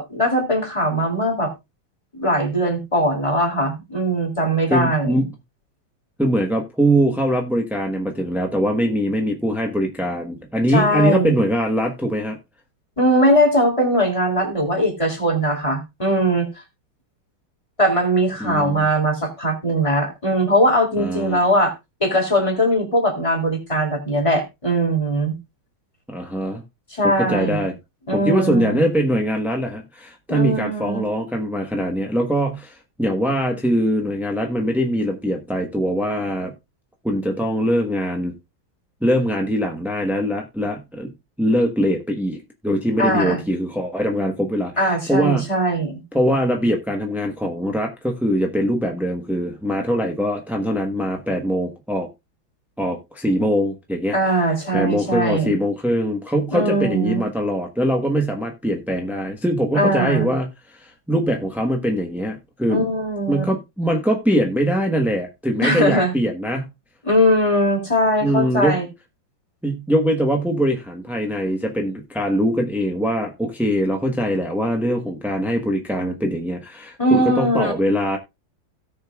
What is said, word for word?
น่าจะเป็นข่าวมาเมื่อแบบหลายเดือนก่อนแล้วอะค่ะ อืมจำไม่คือได้คือเหมือนกับผู้เข้ารับบริการเนี่ยมาถึงแล้วแต่ว่าไม่มีไม่มีผู้ให้บริการอันนี้ใช่อันนี้ต้องเป็นหน่วยงานรัฐถูกไหมฮะอืมไม่แน่ใจว่าเป็นหน่วยงานรัฐหรือว่าเอกชนนะคะอืมแต่มันมีอืข่าวมมามาสักพักหนึ่งแล้วอืมเพราะว่าเอาจอ่ริงๆแล้วาอ่ะเอกชนมันก็มีพวกแบบงานบริการแบบเนี้ยแหละอืมอ่าฮะใช่ผมเข้าใจได้อืผมคิดว่าส่วนใหญ่น่าจะเป็นมหน่วยงานรัฐแหละฮะอืถ้ามีการฟ้องร้องมกันประมาณขนาดเนี้ยแล้วก็อย่างว่าคือหน่วยงานรัฐมันไม่ได้มีระเบียบตายตัวว่าคุณจะต้องเลิกงานเริ่มงานทีหลังได้แล้วและและเลิกเลทไปอีกโดยที่ไม่อ่ได้มีโอทีาคือขอให้ทำงานครบเวลาอ่าใช่เพราะว่าใช่เพราะว่าระเบียบการทำงานของรัฐก็คือจะเป็นรูปแบบเดิมคือมาเท่าไหร่ก็ทำเท่านั้นมาแปดโมงออกออกสี่โมงอย่างเงี้ย อ่าใช่แปดโมงคใช่รึ่งออกสี่โมงครึ่งเขาอืเขาจะเป็นอย่างนี้มาตมลอดแล้วเราก็ไม่สามารถเปลี่ยนแปลงได้ซึ่งผมก็อ่เข้าใจว่าารูปแบบของเขามันเป็นอย่างเงี้ยคืออืมันก็มมันก็เปลี่ยนไม่ได้นั่นแหละถึงแม้จะอยากเปลี่ยนนะอืมใช่อืมเข้าใจยกยกเว้นแต่ว่าผู้บริหารภายในจะเป็นการรู้กันเองว่าโอเคเราเข้าใจแหละว่าเรื่องของการให้บริการมันเป็นอย่างเงี้ยอืคุณก็ต้องต่อเวมลา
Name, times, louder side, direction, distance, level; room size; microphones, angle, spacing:
voice 1, 0.0-1.5 2.2-5.2 10.7-11.3 13.0-16.5 17.8-21.7 22.0-25.4 26.9-27.6 28.1-28.8 30.3-31.1 43.0-43.4 44.8-46.0 54.1-55.6 56.5-57.2 59.7-60.3 62.7-63.5 65.6-66.1 67.1-68.8 77.0-77.7, equal, 15° left, 2.7 m, -20 dB
voice 2, 4.7-5.3 6.2-12.4 18.4-18.8 21.0-21.4 26.1-26.6 27.0-27.7 28.1-36.5 37.0-38.3 39.0-41.1 41.4-45.5 46.1-52.1 52.8-54.2 54.7-62.8 63.3-66.7 68.2-68.8 69.6-78.2, equal, ahead, 0.7 m, -22 dB
17.5 x 6.5 x 2.4 m
omnidirectional pair, 2.2 m